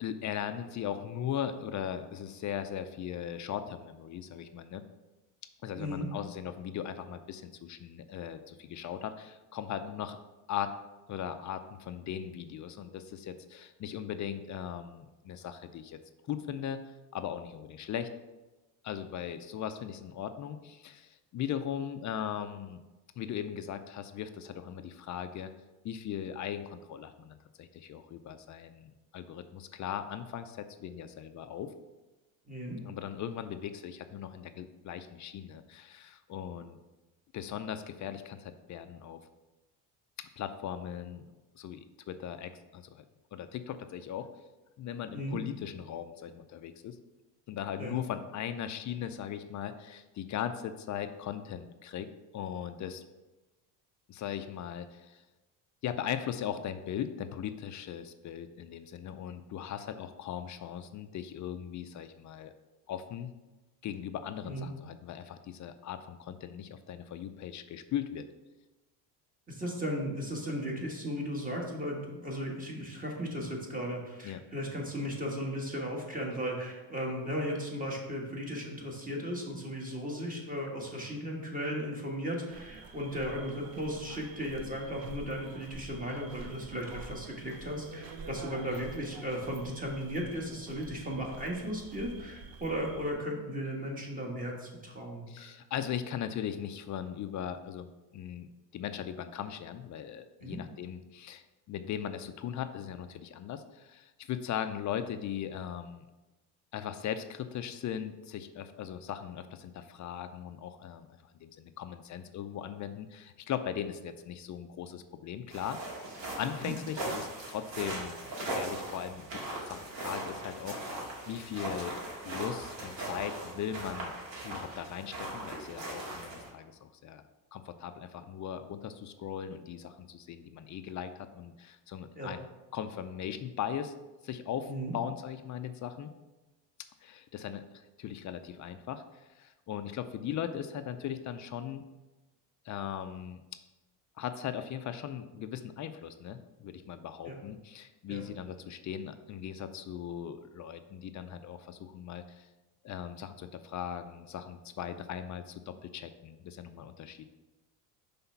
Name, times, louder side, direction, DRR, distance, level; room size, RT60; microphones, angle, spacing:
voice 1, 0.0-4.8 5.6-10.2 10.5-10.7 11.1-16.0 16.3-18.1 18.8-22.8 23.2-25.5 25.8-31.7 32.8-36.8 37.3-39.2 40.4-41.2 41.6-43.0 43.3-44.3 44.8-47.0 47.5-53.0 54.1-55.2 55.8-62.5 62.9-63.3 63.8-68.3 74.2-74.4 95.3-97.9 98.1-98.5 98.7-106.0 106.7-111.1 111.4-115.8 116.4-120.8 121.3-122.0 122.2-124.1 124.4-127.2 127.5-132.4 132.7-133.9 134.2-136.1 137.0-141.8 142.6-143.4 144.2-152.5 152.8-157.2, left 9 dB, 40° left, 9 dB, 0.5 m, -39 dB
voice 2, 5.7-6.1 32.5-32.8 45.1-45.4 47.8-48.0 64.4-64.7 69.5-95.5 100.4-100.6 116.6-116.7 132.1-132.3 134.7-134.9 147.2-147.4 148.1-148.2, equal, 20° right, -1 dB, 1.5 m, -36 dB
sound 1, 82.5-93.1, right 4 dB, 55° right, 0.9 m, -47 dB
sound 2, 115.5-126.5, right 1 dB, 75° right, 2.0 m, -39 dB
5.6 x 3.5 x 5.6 m, 1.1 s
cardioid pair, 105°, 44 cm